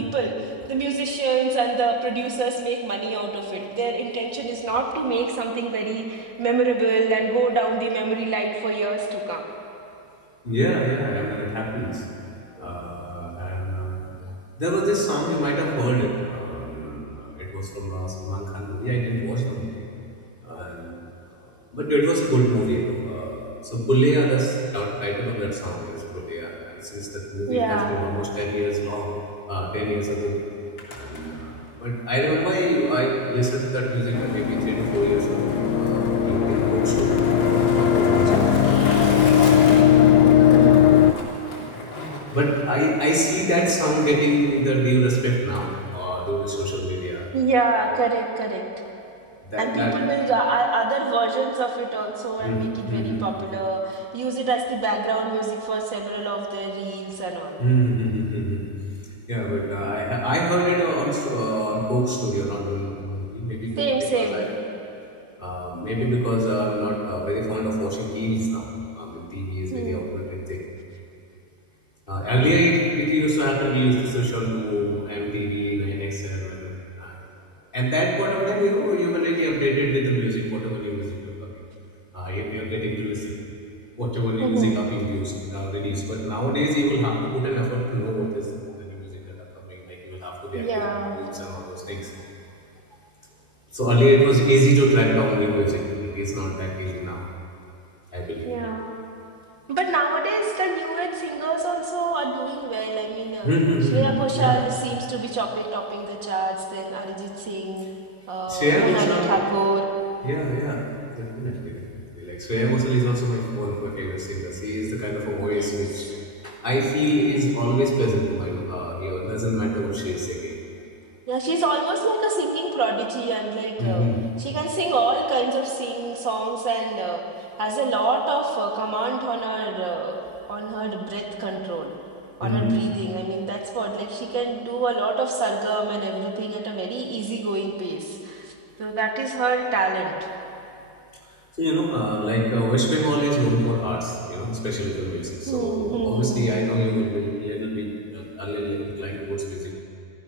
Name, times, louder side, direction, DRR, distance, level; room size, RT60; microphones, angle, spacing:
voice 1, 0.0-9.4 27.5-28.0 40.5-40.9 47.3-48.7 49.6-57.6 63.8-64.5 69.7-70.1 84.4-84.8 90.5-91.2 98.4-99.0 99.7-103.5 103.9-107.9 108.3-109.9 115.4-115.8 121.3-124.1 124.4-127.2 127.6-131.9 132.4-138.5 138.8-140.1 145.5-146.6, right 3 dB, 75° right, 2 dB, 2.9 m, -25 dB
voice 2, 10.4-12.0 12.5-19.9 20.4-21.0 21.3-21.4 21.7-29.1 29.5-30.4 30.9-35.4 35.7-39.6 40.3-41.0 42.3-47.3 49.5-50.1 52.4-53.3 57.6-58.7 59.3-64.5 65.4-70.6 72.1-77.2 77.7-81.5 82.1-83.3 84.0-92.1 93.7-97.3 98.1-98.5 103.4-104.7 108.5-109.4 110.2-110.9 111.1-116.1 116.4-120.6 123.8-124.2 132.4-132.8 141.6-149.7, right 1 dB, 25° left, -1 dB, 4.0 m, -24 dB
Skateboard, 30.6-46.3, left 1 dB, 85° left, 4.4 m, -34 dB
sound 1, 34.1-41.1, left 10 dB, 65° left, 1.5 m, -18 dB
26.5 x 25.0 x 6.2 m, 2.8 s
omnidirectional pair, 2.0 m